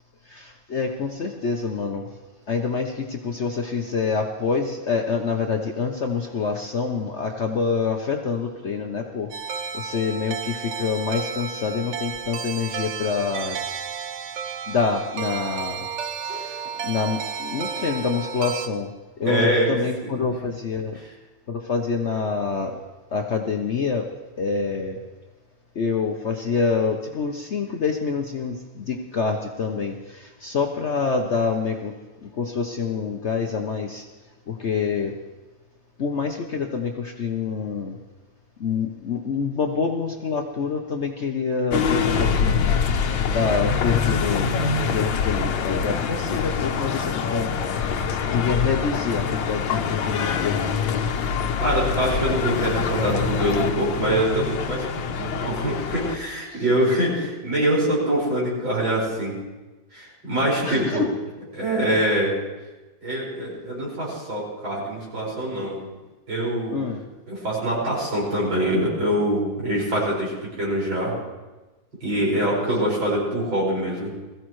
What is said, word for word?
É, com certeza, mano. Ainda mais que, tipo, se você fizer após, é, an- na verdade, antes da musculação, acaba afetando o treino, né, pô? Você meio que fica mais cansado e não tem tanta energia pra dar na, na, no treino da musculação. Eu lembro É, também que quando eu fazia, quando eu fazia na academia, é, eu fazia tipo uns cinco dez minutinhos de cardio também, só pra dar meio que- como se fosse um gás a mais, porque por mais que eu queira também construir um, um- um- uma boa musculatura, eu também queria ter um pouquinho da coisa do que eu tenho, tá ligado? Não sei, eu coisa que eu queria reduzir a quantidade de treino. ah, eu tava achando que eu tinha contado com o meu um pouco, mas eu tô mais. E eu, nem eu sou tão fã de carne assim. Mas, tipo, é, eu, eu não faço só cardio e musculação, não. Eu, Hum, eu faço natação também. Eu, eu fazia desde pequeno já. E é algo que eu gosto de fazer por hobby mesmo.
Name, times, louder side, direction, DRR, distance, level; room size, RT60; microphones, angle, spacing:
voice 1, 0.2-2.1 2.5-9.3 9.7-13.6 14.7-15.9 16.2-18.9 19.2-21.0 21.5-22.8 23.1-24.1 24.4-25.0 25.7-32.0 32.2-34.0 34.5-35.1 36.0-38.0 38.6-42.8 43.3-44.5 44.8-47.5 48.1-50.7 56.5-56.6 57.0-57.1 60.6-61.1 66.7-67.0, left 5 dB, 55° left, 3 dB, 0.8 m, -26 dB
sound 1, 9.3-18.7, right 7 dB, 65° right, 0.7 m, -32 dB
voice 2, 19.3-19.8 51.6-54.8 55.2-59.4 59.9-61.0 61.5-62.3 63.0-65.8 66.3-66.8 67.3-71.1 72.0-74.1, right 1 dB, 90° right, -6 dB, 6.0 m, -24 dB
sound 2, 41.7-56.2, left 6 dB, 75° left, 1.5 m, -25 dB
20.5 x 15.0 x 3.1 m, 1.2 s
omnidirectional pair, 2.1 m